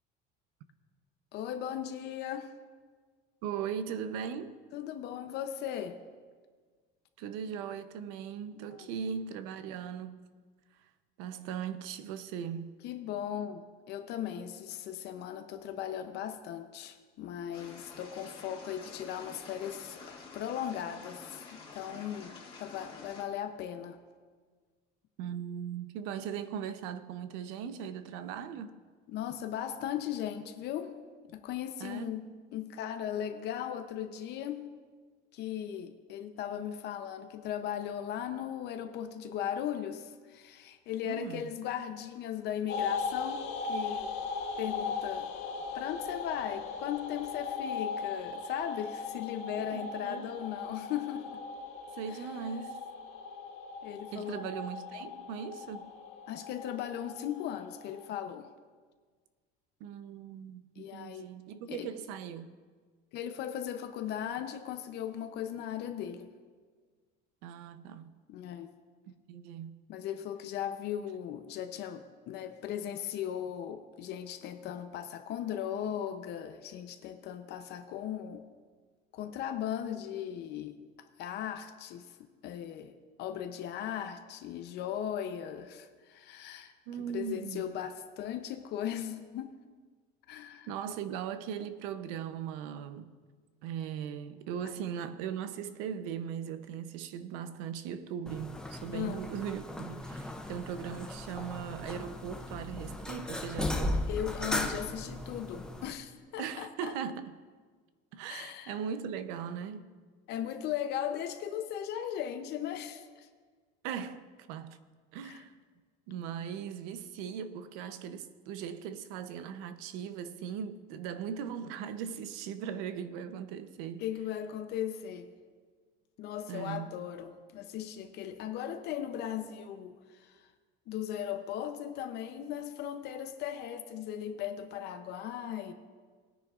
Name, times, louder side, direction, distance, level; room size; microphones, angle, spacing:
voice 1, 1.3-2.5 4.7-6.0 8.5-8.9 12.8-24.0 29.1-31.0 31.3-32.3 32.5-34.7 35.3-44.1 44.6-45.3 45.7-51.4 53.8-54.5 56.3-58.5 60.8-61.3 61.7-61.9 63.1-66.3 68.3-68.7 69.9-78.5 79.1-82.2 82.4-86.7 87.1-89.5 90.3-90.7 98.9-99.2 104.1-107.0 108.3-108.8 110.3-113.3 115.2-115.4 124.0-125.3 126.2-130.5 130.9-135.7, left 10 dB, 50° left, 0.6 m, -38 dB
voice 2, 3.4-4.6 7.2-10.2 10.8-10.9 11.2-12.8 25.2-28.7 31.8-32.1 41.0-41.5 49.7-50.3 51.9-52.8 54.1-55.9 59.8-62.6 67.4-68.1 69.3-69.7 86.9-87.6 90.7-93.1 93.6-104.1 106.4-107.4 108.1-109.9 113.8-114.8 115.1-115.5 116.1-124.0 126.5-126.9, right 8 dB, 85° right, 0.7 m, -39 dB
Babbling brook closeup, 17.5-23.2, left 4 dB, 25° left, 2.1 m, -49 dB
sound 1, 42.7-58.1, left 5 dB, 85° left, 1.5 m, -39 dB
sound 2, 98.3-105.9, left 1 dB, 5° left, 0.5 m, -37 dB
20.0 x 9.9 x 2.4 m
cardioid pair, 155°, 21 cm